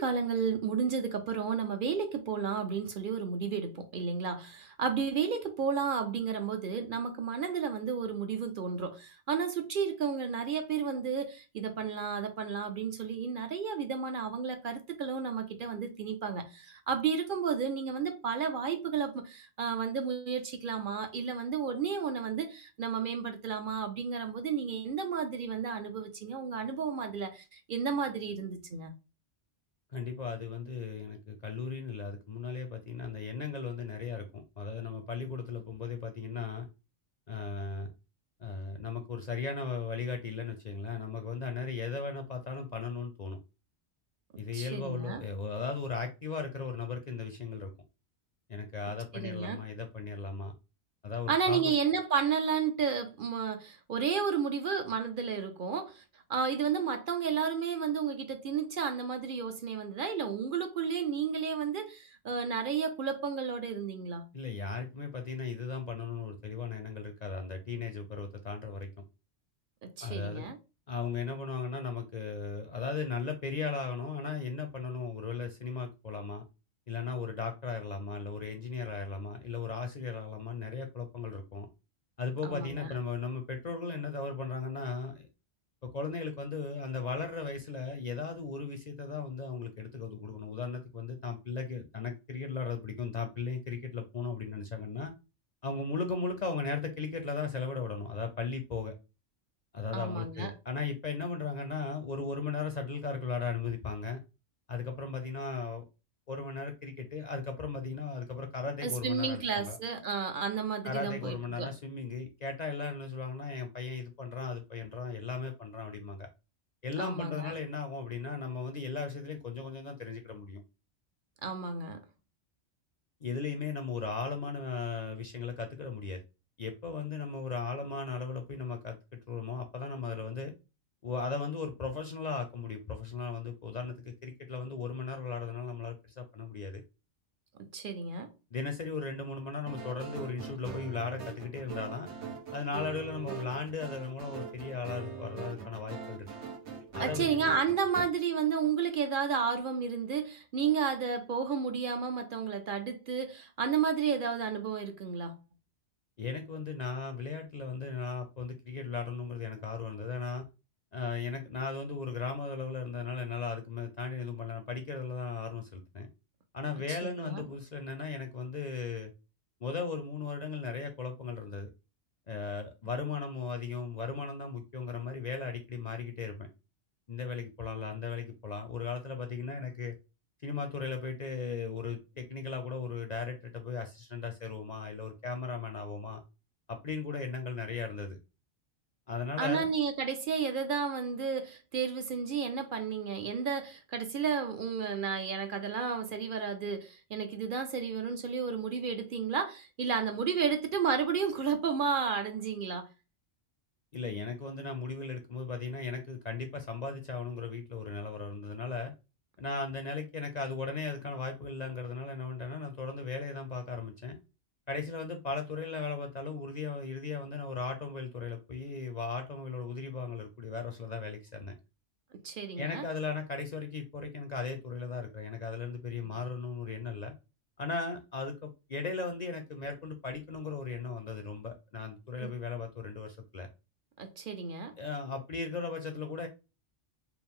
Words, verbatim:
காலங்கள் முடிஞ்சதுக்கப்புறம் நம்ம வேலைக்கு போலாம் அப்படின்னு சொல்லி ஒரு முடிவு எடுப்போம் இல்லைங்களா? அப்படி வேலைக்கு போலாம் அப்படிங்கிறம்போது, நமக்கு மனதுல வந்து ஒரு முடிவு தோன்றும். ஆனா சுற்றி இருக்கவங்க நெறைய பேர் வந்து இத பண்ணலாம், அத பண்ணலாம் அப்படின்னு சொல்லி நெறைய விதமான அவங்கள கருத்துக்களும் நம்மகிட்ட வந்து திணிப்பாங்க. அப்படி இருக்கும்போது நீங்க வந்து பல வாய்ப்புகள அ வந்து முயற்சிக்கலாமா? இல்ல வந்து ஒண்ணே ஒண்ண வந்து நம்ம மேம்படுத்தலாமா? அப்படிங்கிறம்போது நீங்க எந்த மாதிரி வந்து அனுபவிச்சீங்க? உங்க அனுபவம் அதுல எந்த மாதிரி இருந்துச்சுங்க? கண்டிப்பா. அது வந்து எனக்கு கல்லூரின்னு இல்ல. அதுக்கு முன்னாலேயே பார்த்தீங்கன்னா, அந்த எண்ணங்கள் வந்து நெறையா இருக்கும். அதாவது நம்ம பள்ளிக்கூடத்தில போம்போதே பார்த்தீங்கன்னா, அ அ நமக்கு ஒரு சரியான வ வழிகாட்டி இல்லன்னு வச்சுக்கங்களேன், நமக்கு வந்து அந்நேரம் எத வேணா பார்த்தாலும் பண்ணணும்னு தோணும். இது இயல்பா உள்ள சரிங்க, எ அதாவது ஒரு ஆக்டிவா இருக்கிற ஒரு நபருக்கு இந்த விஷயங்கள் இருக்கும். எனக்கு அத சரிங்க. பண்ணிறலாமா? இத பண்ணிறலாமா? அதாவது ஒரு ஆனா நீங்க ப்ராப்ளம் என்ன பண்ணலான்ட்டு ம ஒரே ஒரு முடிவு மனதுல இருக்கும். அ இது வந்து மத்தவங்க எல்லாருமே வந்து உங்ககிட்ட திணிச்சு அந்த மாதிரி யோசனை வந்ததா? இல்ல உங்களுக்குள்ளயே நீங்களே வந்து அ நெறைய குழப்பங்களோட இருந்தீங்களா? இல்ல யாருக்குமே பார்த்தீங்கன்னா, இதுதான் பண்ணணும்னு ஒரு தெளிவான எண்ணங்கள் இருக்காது. அந்த டீனேஜ் பருவத்த தாண்டுற வரைக்கும். அதாவது சரிங்க. அவங்க என்ன பண்ணுவாங்கன்னா, நமக்கு அதாவது நல்ல பெரிய ஆள் ஆகணும். ஆனா என்ன பண்ணணும்? ஒருவேள சினிமாவுக்கு போலாமா? இல்லன்னா ஒரு டாக்டர் ஆயிரலாமா? இல்ல ஒரு என்ஜினியர் ஆயிரலாமா? இல்ல ஒரு ஆசிரியர் ஆகலாமான்னு நெறைய குழப்பங்கள் இருக்கும். அதுபோக பார்த்தீங்கன்னா, ஆமாங்க. இப்ப நம்ம நம்ம பெற்றோர்களும் என்ன தவறு பண்றாங்கன்னா, இப்ப குழந்தைகளுக்கு வந்து அந்த வளர்ற வயசுல ஏதாவது ஒரு விஷயத்த தான் வந்து அவங்களுக்கு எடுத்து கத்து குடுக்கணும். உதாரணத்துக்கு வந்து தான் பிள்ளைக்கு தனக்கு கிரிக்கெட் விளையாடுறது பிடிக்கும். தான் பிள்ளையும் கிரிக்கெட்ல போணும் அப்படின்னு நெனைச்சாங்கன்னா, அவங்க முழுக்க முழுக்க அவங்க நேரத்த கிரிக்கெட்ல தான் செலவிட விடணும். அதாவது பள்ளி போக. அதாவது அவங்களுக்கு ஆமாங்க. ஆனா இப்ப என்ன பண்றாங்கன்னா, ஒரு 1 மணி நேரம் ஷட்டில் கார்க் விளையாட அனுமதிப்பாங்க. அதுக்கப்புறம் பார்த்தீங்கன்னா, ஒரு மணி நேரம் கிரிக்கெட்டு. அதுக்கப்புறம் பார்த்தீங்கன்னா, அதுக்கப்புறம் கராத்தேக்கு ஒரு மணி நேரம் ஸ்விம்மிங் அனுப்புவாங்க. கிளாஸு அ அந்த மாதிரி தான் கராத்தேக்கு ஒரு மணி போயிட்டுருக்கு. நேரம், ஸ்விம்மிங்கு. கேட்டா எல்லாரும் என்ன சொல்லுவாங்கன்னா, "என் பையன் இது பண்றான், அது பண்றான், எல்லாமே பண்றான்" அப்படிம்பாங்க. எல்லாம் ஆமாங்க, பண்றதுனால என்ன ஆகும் அப்படின்னா, நம்ம வந்து எல்லா விஷயத்திலயும் கொஞ்சம் கொஞ்சம் தான் தெரிஞ்சுக்கிட முடியும். ஆமாங்க. எதுலயுமே நம்ம ஒரு ஆழமான அஹ், விஷயங்கள கத்துக்கிட முடியாது. எப்ப வந்து நம்ம ஒரு ஆழமான அளவுல போய் நம்ம கத்துக்கிட்டுறோமோ, அப்பதான் நம்ம அதில வந்து ஒ அத வந்து ஒரு ப்ரொஃபஷனலா ஆக்க முடியும். ப்ரொஃபஷனலா வந்து இப்போ உதாரணத்துக்கு கிரிக்கெட்ல வந்து ஒரு மணி நேரம் விளையாடுறதுனால நம்மளால பெருசா பண்ண முடியாது. சரிங்க. தினசரி ஒரு ரெண்டு, மூணு மணி நேரம் நம்ம தொடர்ந்து ஒரு இன்ஸ்டிடியூட்ல போய் விளையாட கத்துக்கிட்டே இருந்தா தான், அது நாளடைவில நம்ம விளையாண்டு அதன் மூலம் ஒரு பெரிய ஆளா வர்றதுக்கான வாய்ப்புகள் இருக்கு. அ அத சரிங்க. விட்டுட்டு அந்த மாதிரி வந்து உங்களுக்கு ஏதாவது ஆர்வம் இருந்து, நீங்க அத போக முடியாம மத்தவங்கள தடுத்து, அந்த மாதிரி ஏதாவது அனுபவம் இருக்குங்களா? எனக்கு வந்து நான் விளையாட்டுல வந்து நான் அப்போ வந்து கிரிக்கெட் விளையாடணுங்கிறது எனக்கு ஆர்வம் இருந்தது. ஆனா, அ எனக்கு நான் அது வந்து ஒரு கிராம அளவுல இருந்ததுனால என்னால அதுக்கு மே தாண்டி எதுவும் பண்ணல. நான் படிக்கிறதுல தான் ஆர்வம் செலுத்தினேன். ஆனா வேலைன்னு சரிங்க. வந்த புதுசுல என்னன்னா, எனக்கு வந்து மொத ஒரு மூணு வருடங்கள் நெறைய குழப்பங்கள் இருந்தது. அ வருமானமும் அதிகம், வருமானம் தான் முக்கியங்கிற மாரி வேலை அடிக்கடி மாறிக்கிட்டே இருப்பேன். இந்த வேலைக்கு போலாம்ல, அந்த வேலைக்கு போலாம். ஒரு காலத்தில பார்த்தீங்கன்னா, எனக்கு சினிமா துறையில போயிட்டு ஒரு டெக்னிக்கலா கூட ஒரு டைரக்டர்ட்ட போய் அசிஸ்டன்ட்டா சேருவோமா? இல்ல ஒரு கேமராமேன் ஆவோமா? அப்படின்னு கூட எண்ணங்கள் நெறையா இருந்தது. அதனால ஆனா நீங்க கடைசியா எத தான் வந்து தேர்வு செஞ்சு என்ன பண்ணீங்க? எந்த கடைசில உங்க நான் எனக்கு அதெல்லாம் சரி வராது. எனக்கு இதுதான் சரி வரும்ன்னு சொல்லி ஒரு முடிவு எடுத்தீங்களா? இல்ல அந்த முடிவு எடுத்துட்டு மறுபடியும் குழப்பமா அடைஞ்சீங்களா? இல்ல எனக்கு வந்து நான் முடிவுகள் எடுக்கும்போது பார்த்தீங்கன்னா, எனக்கு கண்டிப்பா சம்பாதிச்சாகணுங்கிற வீட்ல ஒரு நிலவரம் இருந்ததுனால, நான் அந்த நிலைக்கு எனக்கு அது உடனே அதுக்கான வாய்ப்புகள் இல்லங்கிறதுனால என்ன பண்ணிட்டேன்னா, நான் தொடர்ந்து வேலைய தான் பார்க்க ஆரம்பிச்சேன். கடைசியில வந்து பல துறையில வேலை பார்த்தாலும் உறுதியா இறுதியா வந்து நான் ஒரு ஆட்டோமொபைல் துறையில போயி வ ஆட்டோமொபைலோட உதிரி பாகங்கள் இருக்கக்கூடிய வேர் ஹவுஸ்ல தான் வேலைக்கு சேர்ந்தேன். சரிங்க. எனக்கு அதில ஆனா கடைசி வரைக்கும் இப்போ வரைக்கும் எனக்கு அதே துறையில தான் இருக்கிறேன். எனக்கு அதுலேருந்து பெரிய மாறணும்னு ஒரு எண்ணம் இல்ல. ஆனா, அதுக்கு இடையில வந்து எனக்கு மேற்கொண்டு படிக்கணுங்கிற ஒரு எண்ணம் வந்தது ரொம்ப. நான் அந்த துறையில ம். போய் வேலை பார்த்த ஒரு ரெண்டு வருஷத்துல. அ சரிங்க. அ அப்படி இருக்கிற பட்சத்தில கூட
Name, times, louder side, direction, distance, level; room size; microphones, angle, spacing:
voice 1, 0.0-28.9 44.5-45.3 49.1-49.6 51.3-56.0 56.3-64.3 69.8-70.6 82.4-82.9 99.9-100.5 108.8-111.7 117.0-117.5 121.4-122.0 137.6-138.3 147.0-155.4 166.9-167.4 189.4-202.9 222.2-222.8 232.2-232.3 234.0-234.7, right 6 dB, 55° right, 0.7 m, -32 dB
voice 2, 29.9-36.7 37.3-37.9 38.4-43.4 44.4-47.7 48.5-50.5 51.0-51.7 64.3-68.9 70.0-70.5 70.9-76.4 76.9-81.7 82.2-85.3 85.8-95.1 95.6-98.9 99.7-104.2 104.7-105.8 106.3-109.8 110.8-116.3 116.8-120.6 123.2-126.2 126.6-130.5 131.0-136.8 138.5-142.1 142.5-146.3 146.9-147.5 156.2-160.4 160.9-166.1 166.5-169.1 169.6-171.7 172.3-176.5 177.1-179.9 180.4-186.2 186.7-188.2 189.1-189.7 203.9-208.9 209.4-214.2 214.7-221.5 222.6-227.1 227.6-233.5 234.8-236.3, left 5 dB, 50° left, 0.5 m, -37 dB
sound 1, 139.7-148.0, right 6 dB, 80° right, 1.3 m, -42 dB
4.6 x 2.0 x 3.5 m
omnidirectional pair, 1.1 m